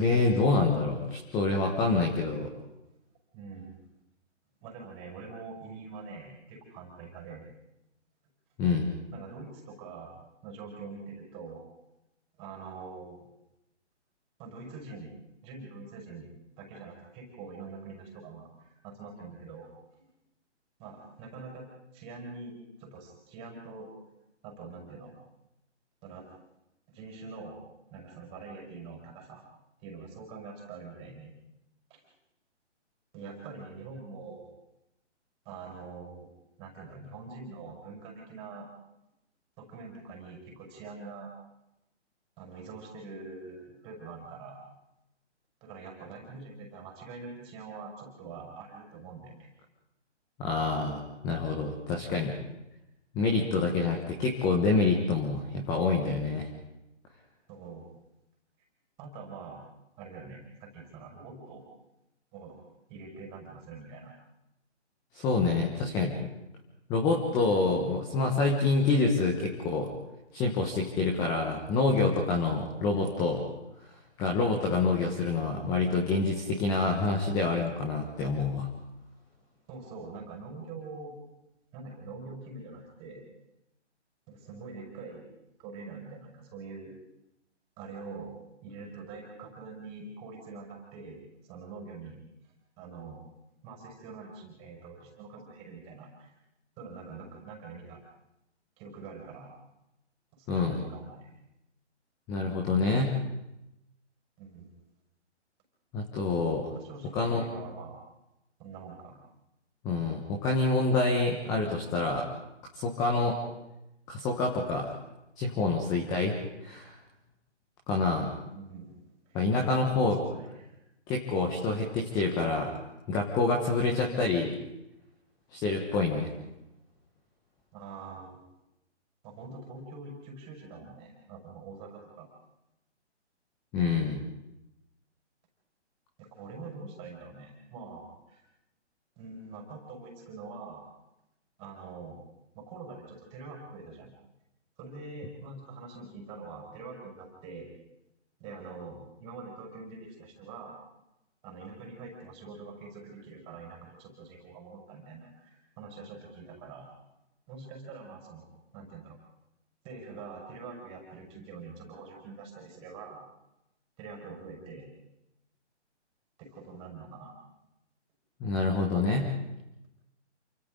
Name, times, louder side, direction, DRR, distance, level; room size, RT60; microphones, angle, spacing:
voice 1, 0.0-2.5 8.6-8.9 50.4-52.4 53.1-56.5 65.1-66.3 66.9-69.9 70.3-73.4 74.2-78.7 100.5-100.8 102.3-103.2 105.9-106.7 107.1-107.4 109.8-112.3 112.7-113.4 114.1-114.9 115.4-116.4 116.6-116.9 117.9-118.3 119.3-120.2 121.1-122.7 123.1-124.5 125.5-126.3 133.7-134.2 168.4-169.3, left 3 dB, 10° left, 1 dB, 1.3 m, -27 dB
voice 2, 3.3-3.8 4.6-7.5 9.1-10.1 10.4-11.6 12.4-13.3 14.4-15.1 15.4-16.3 16.6-20.1 20.8-21.6 21.9-23.9 24.4-25.2 26.0-26.2 26.9-27.6 27.9-29.5 29.8-31.3 31.9-32.0 33.1-34.5 35.4-36.3 36.6-38.7 39.6-41.3 42.4-44.6 45.6-49.5 57.5-57.9 59.0-59.6 60.0-61.6 62.3-62.5 62.9-64.1 65.6-66.0 79.7-81.1 81.7-83.3 84.3-85.3 85.6-86.9 87.8-88.3 88.6-91.2 91.5-92.2 92.8-93.4 93.6-96.3 96.8-98.0 98.8-99.6 100.3-101.4 104.4-104.7 106.7-108.0 108.6-109.2 118.5-119.0 119.3-120.8 127.7-128.5 129.2-132.3 136.2-138.4 139.2-140.9 141.6-142.2 142.5-144.1 144.8-147.7 148.4-150.8 151.4-156.9 157.5-158.5 158.7-159.2 159.8-163.2 164.0-164.9 166.4-167.3, right 4 dB, 15° right, 0 dB, 5.8 m, -44 dB
28.0 x 26.0 x 4.0 m, 0.89 s
figure-of-eight pair, 150°, 36 cm